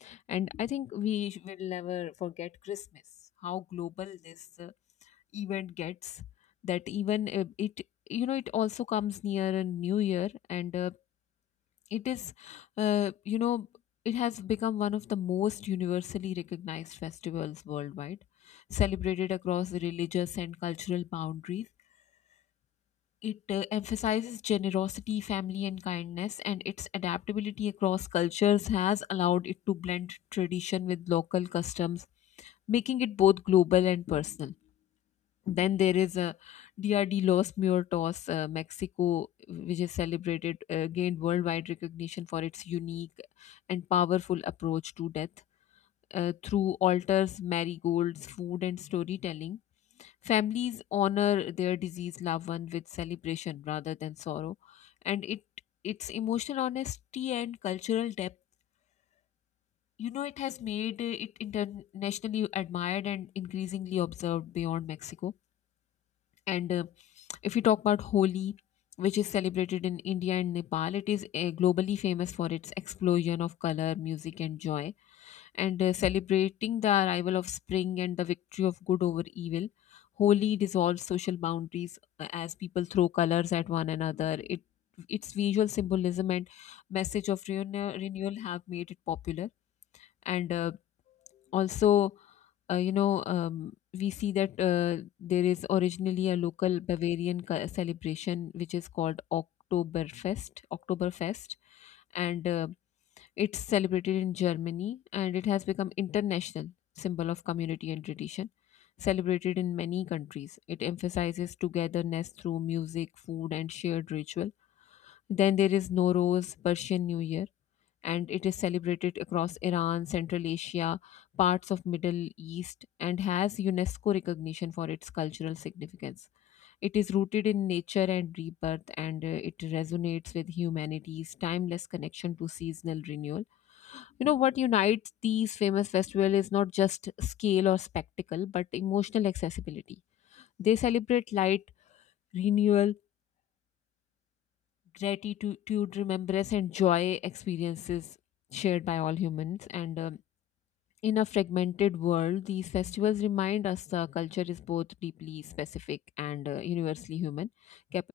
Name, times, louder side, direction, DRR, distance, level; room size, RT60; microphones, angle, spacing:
voice 1, 0.0-2.8 3.4-4.7 5.3-6.2 6.6-7.7 8.1-10.9 11.9-13.7 14.0-18.2 18.5-21.7 23.2-32.0 32.4-34.5 35.5-45.3 46.1-49.6 50.0-55.4 55.8-58.3 60.0-65.3 66.5-66.9 67.2-68.6 69.0-74.9 75.2-81.9 82.2-84.6 85.0-89.5 90.2-90.8 91.5-92.2 92.7-99.4 99.7-100.5 100.9-101.5 101.7-102.7 103.2-108.5 109.0-114.5 115.0-117.5 118.0-122.7 123.0-126.1 126.6-133.4 133.8-138.0 138.3-139.8 140.3-141.6 142.3-143.0 144.9-148.1 148.5-150.2 151.0-158.1, left 12 dB, 55° left, 1.5 m, -30 dB
open air
hypercardioid pair, 60°, 14 cm